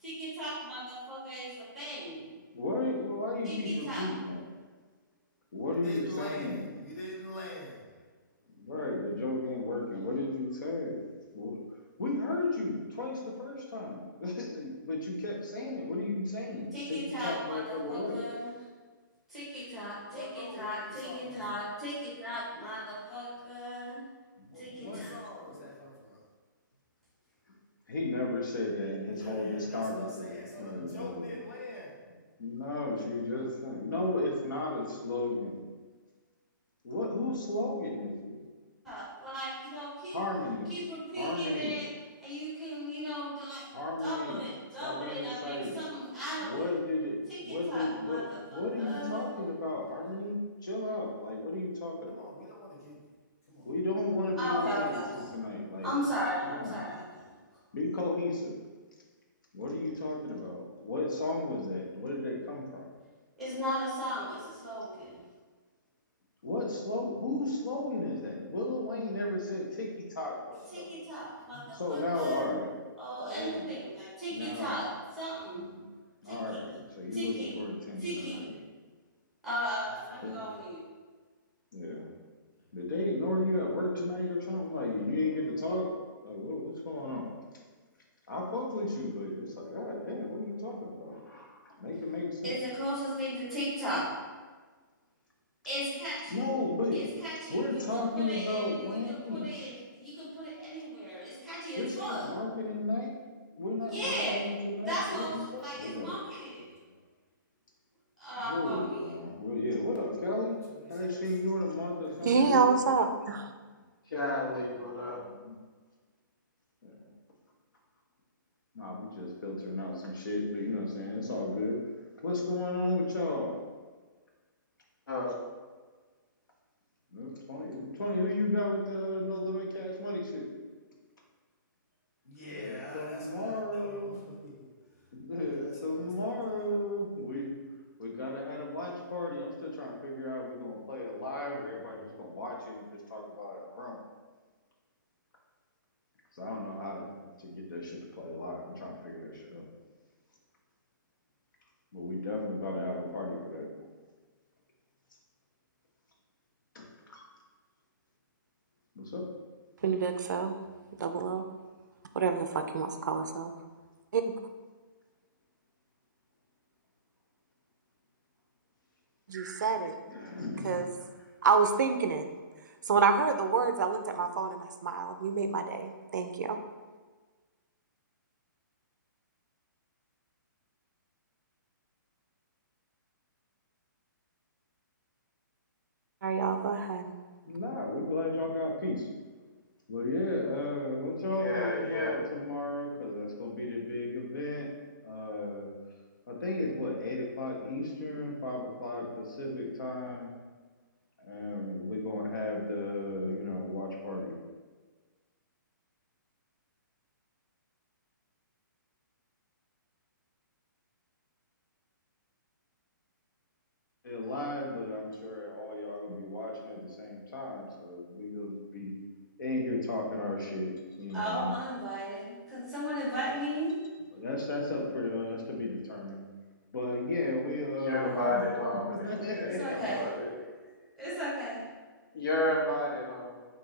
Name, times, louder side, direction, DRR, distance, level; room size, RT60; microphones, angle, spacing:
voice 1, 0.0-2.3 3.4-4.1 16.7-18.5 19.3-24.0 24.5-25.2 38.8-40.2 40.7-41.9 42.2-43.7 44.0-46.5 47.3-49.3 54.3-55.3 55.8-57.3 63.4-65.2 70.7-72.5 73.0-75.7 76.2-76.6 77.1-77.6 78.0-78.5 79.4-80.8 92.4-94.1 95.6-96.6 96.9-102.3 103.9-104.5 104.9-106.7 108.2-109.1 221.1-223.8 227.9-228.3 229.5-230.1 231.0-231.7, equal, ahead, -9 dB, 0.8 m, -37 dB
voice 2, 2.5-4.4 5.5-6.7 8.6-11.1 11.3-11.6 12.0-18.2 24.4-25.0 25.4-25.7 27.9-31.4 32.4-35.6 36.8-38.4 40.1-40.7 41.2-41.8 43.7-44.5 44.8-45.8 46.4-52.3 53.6-56.0 56.5-56.9 57.7-58.6 59.5-62.9 66.4-70.9 71.7-72.8 73.2-74.0 74.3-74.8 75.6-75.8 76.2-78.6 80.2-80.4 81.7-82.1 82.7-85.9 86.2-87.3 88.3-92.6 96.3-97.1 97.5-99.6 101.7-103.2 103.5-106.3 108.4-110.6 110.9-112.7 114.8-115.6 116.8-117.1 118.7-121.8 122.2-123.6 127.1-130.5 132.5-134.2 135.1-137.6 138.0-144.0 146.3-149.7 151.9-153.7 156.7-157.2 158.9-159.3 170.1-170.9 187.5-189.1 189.9-194.7 195.0-195.7 196.3-200.3 201.2-204.3 214.0-218.9 219.4-220.7 221.0-221.6 224.1-226.2 226.7-228.4 229.0-229.9, left 2 dB, 65° left, -1 dB, 1.0 m, -34 dB
voice 3, 5.8-7.9 20.1-21.7 24.4-26.2 29.1-32.1 52.1-53.0 53.5-53.7 55.8-56.1 70.7-71.2 71.5-71.6 80.1-80.5 84.9-85.6 105.3-106.1 106.8-107.0 110.4-111.2 111.8-112.2 114.3-114.6 132.3-134.2 134.6-134.7 135.4-136.6, left 1 dB, 45° left, -4 dB, 1.3 m, -45 dB
voice 4, 112.2-113.5 159.8-160.5 161.0-161.4 162.1-163.5 164.1-164.2 169.3-169.9 170.6-170.9 171.4-172.3 172.9-176.6 186.2-187.1, right 5 dB, 60° right, 7 dB, 0.4 m, -28 dB
voice 5, 114.1-115.2 125.1-125.4 191.4-192.2 227.7-230.3 232.1-233.4, left 1 dB, 85° left, -3 dB, 1.4 m, -32 dB
4.6 x 2.7 x 3.8 m, 1.4 s
hypercardioid pair, 175°, 11 cm